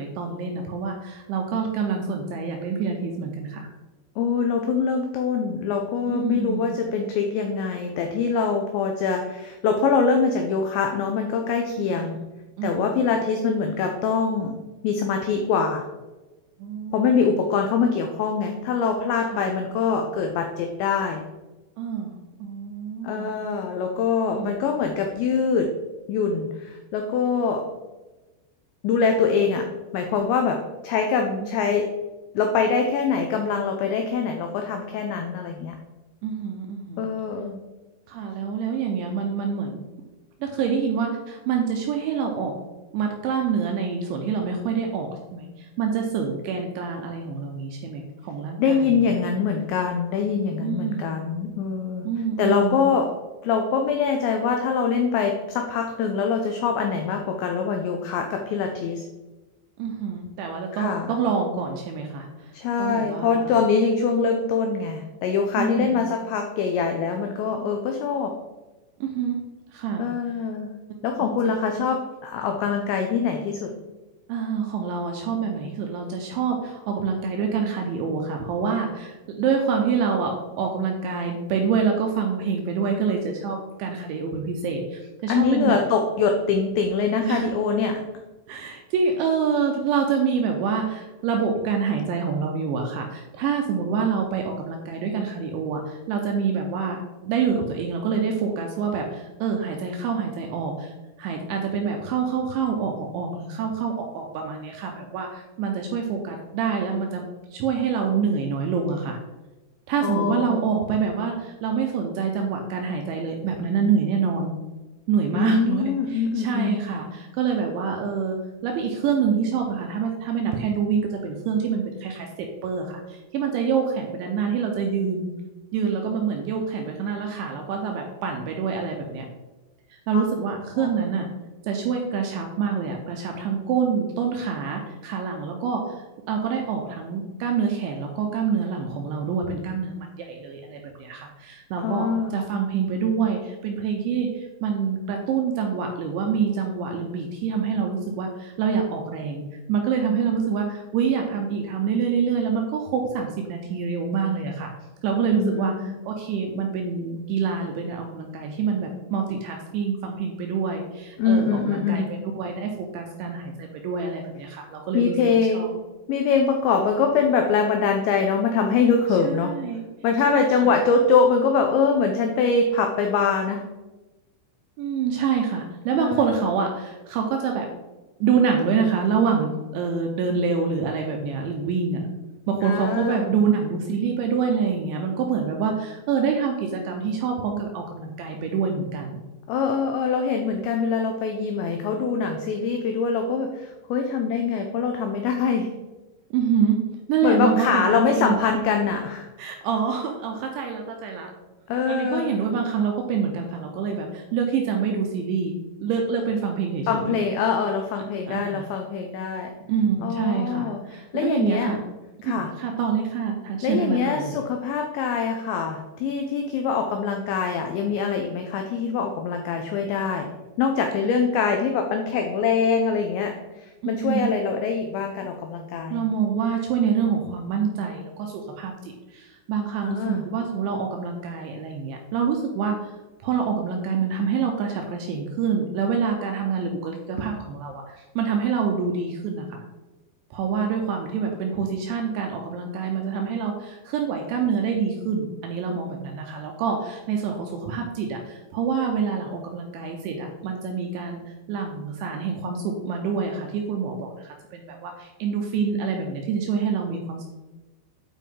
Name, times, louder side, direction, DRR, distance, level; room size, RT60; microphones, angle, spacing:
voice 1, 0.0-3.7 6.1-6.7 11.8-12.3 12.6-13.0 16.6-17.3 19.3-19.5 21.8-23.3 24.2-24.6 31.4-31.6 36.2-37.1 38.1-39.8 40.4-42.5 42.9-49.2 50.6-51.1 52.1-52.9 59.8-63.6 65.6-66.0 69.0-69.4 69.7-70.1 71.4-71.5 74.3-85.8 87.2-87.5 88.5-97.0 97.2-100.9 101.2-107.2 107.5-109.2 109.9-114.5 115.1-118.4 118.6-122.3 122.6-125.3 125.7-129.3 129.9-131.3 131.6-154.7 155.0-165.7 169.2-169.8 170.3-170.8 174.8-177.7 178.2-182.0 182.5-189.2 196.3-196.8 197.1-198.4 199.4-201.3 201.9-205.5 205.8-207.2 208.3-208.7 209.7-211.8 212.2-214.4 223.8-224.3 225.9-233.0 233.2-239.6 240.3-251.2 251.5-257.3, right 6 dB, 80° right, 2 dB, 2.7 m, -26 dB
voice 2, 4.2-12.2 12.6-14.5 14.8-15.8 16.9-21.2 23.0-25.7 26.1-27.6 28.8-31.9 32.3-35.8 37.0-37.6 48.6-52.1 52.4-53.1 53.4-59.0 60.7-61.1 62.5-68.4 70.0-70.7 71.0-73.7 85.3-88.0 110.0-110.7 115.3-116.8 130.1-130.2 130.8-130.9 141.8-142.4 155.3-155.9 161.2-162.1 164.9-165.7 166.1-169.5 170.0-173.7 176.0-176.4 182.6-183.3 189.5-195.7 197.2-199.3 201.7-202.4 206.9-209.5 210.0-211.7 212.2-212.5 213.6-220.3 220.6-226.1 229.8-230.2, left 5 dB, 90° left, 4 dB, 2.5 m, -24 dB
9.1 x 5.1 x 3.7 m, 1.1 s
omnidirectional pair, 5.9 m